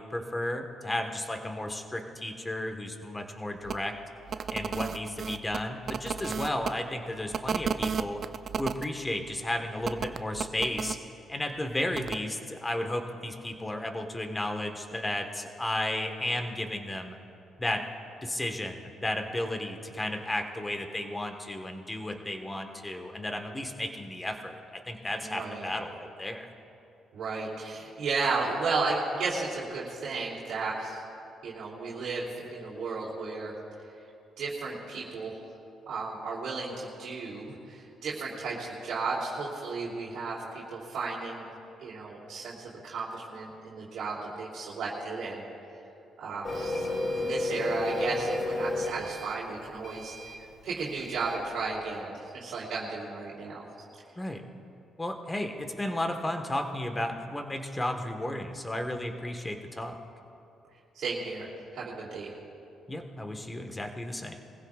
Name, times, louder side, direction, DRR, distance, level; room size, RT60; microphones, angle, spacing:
voice 1, 0.0-3.9 4.5-8.2 8.6-11.0 11.3-17.2 17.6-17.8 18.2-26.5 54.2-54.4 55.0-60.0 62.9-64.4, left 1 dB, 15° left, 5 dB, 1.4 m, -33 dB
sound 1, 3.7-3.8 4.3-6.7 7.3-8.9 9.8-11.0 11.9-12.2, right 6 dB, 55° right, 0.5 m, -32 dB
voice 2, 25.2-25.7 27.1-31.0 31.4-33.5 34.4-35.4 35.9-41.5 41.8-45.4 46.2-46.9 47.1-50.1 50.6-53.7 53.9-54.0 60.9-62.3, right 4 dB, 75° right, -8 dB, 3.0 m, -34 dB
Printer, 46.4-51.4, left 2 dB, 40° left, 2.4 m, -33 dB
23.0 x 15.5 x 2.4 m, 2.7 s
cardioid pair, 90°, 0 cm